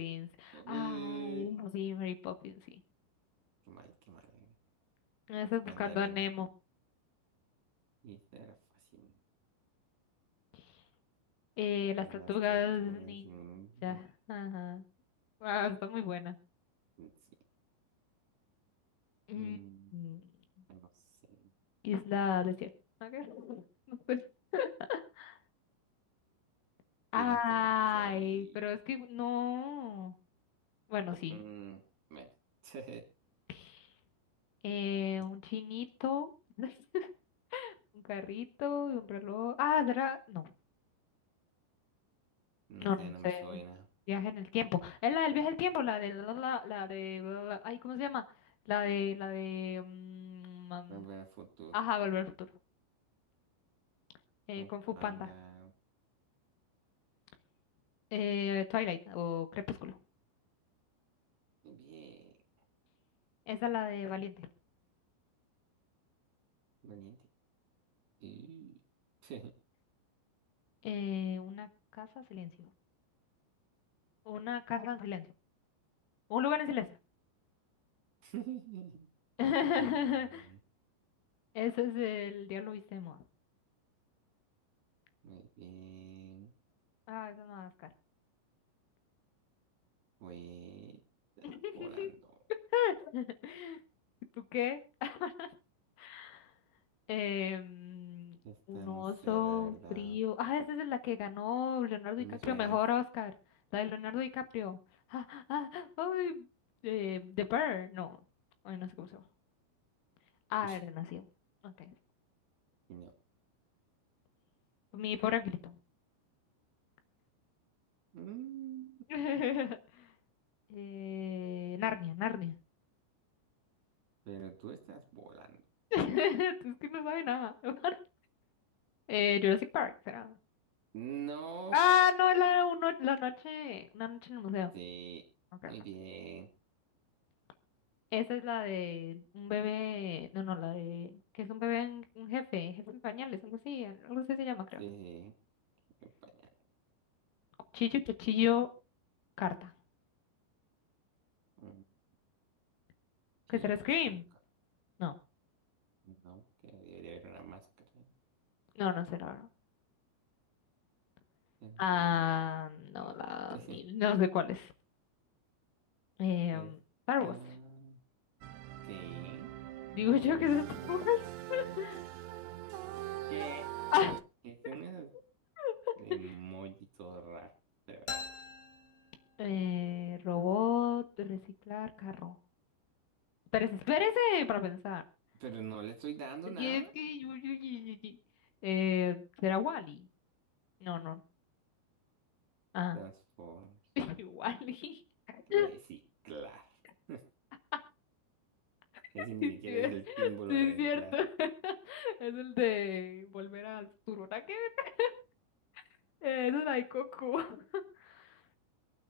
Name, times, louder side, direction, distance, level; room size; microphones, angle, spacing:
voice 1, 0.0-2.6 5.3-6.5 11.6-13.3 13.8-14.8 15.4-16.4 19.3-19.6 19.9-20.2 21.8-22.7 23.0-24.2 24.5-25.4 27.1-30.1 30.9-31.4 33.5-33.8 34.6-36.3 36.6-37.1 37.5-37.7 38.1-40.5 42.8-43.6 44.1-48.2 48.7-51.0 51.7-52.3 54.5-55.3 58.1-60.0 63.5-64.5 70.8-71.7 72.0-72.7 74.3-75.3 76.3-76.9 79.4-80.5 81.6-83.2 87.1-87.7 91.4-92.1 92.7-93.8 94.4-95.5 96.0-96.4 97.1-98.4 98.7-103.3 103.7-104.8 105.1-106.5 106.8-108.2 108.7-109.2 110.5-111.3 111.6-111.9 114.9-115.8 119.1-119.8 120.7-122.6 125.9-128.0 129.1-130.3 131.7-134.7 135.6-135.7 138.1-144.8 147.7-148.7 149.4-149.7 153.5-154.2 155.0-155.2 158.8-159.5 161.8-164.7 166.2-166.8 167.1-167.4 169.9-171.2 171.5-172.0 173.9-174.2 175.6-176.0 179.4-181.4 181.7-182.4 183.5-185.0 186.6-188.2 188.6-190.1 190.8-191.2 192.7-193.0 194.0-195.0 195.3-195.7 197.7-197.8 199.4-205.1 206.2-208.3, left 9 dB, 80° left, 3.7 m, -34 dB
voice 2, 0.5-1.5 3.7-4.5 5.7-6.2 8.0-9.1 12.0-14.1 17.0-17.1 19.4-20.0 20.7-21.0 21.4-21.5 27.1-28.3 31.3-31.8 32.1-32.3 32.6-33.0 42.7-43.9 50.9-51.8 54.6-54.7 55.0-55.7 61.6-62.3 66.8-67.2 68.2-68.8 69.2-69.5 78.2-79.1 79.8-80.0 80.3-80.6 85.2-86.5 90.2-91.0 91.4-92.3 98.5-100.2 102.2-102.8 110.6-110.8 112.9-113.1 118.1-119.0 124.3-125.7 130.9-131.8 134.7-135.2 135.6-136.5 144.8-145.3 146.0-146.3 151.6-151.8 153.5-153.7 154.0-154.2 156.0-157.7 157.9-158.1 161.6-162.2 163.0-163.2 163.5-163.8 166.5-166.7 167.2-168.0 168.8-169.5 173.3-173.6 174.4-175.1 176.0-177.5 177.9-178.1 185.4-186.9 192.9-193.8 195.5-196.0 196.2-196.8 197.1-197.2 199.1-201.1, right 8 dB, 55° right, 3.6 m, -46 dB
sound 1, 168.4-174.2, right 16 dB, 85° right, 2.4 m, -42 dB
sound 2, 178.1-179.8, left 5 dB, 45° left, 3.1 m, -44 dB
25.5 x 9.1 x 2.6 m
omnidirectional pair, 5.7 m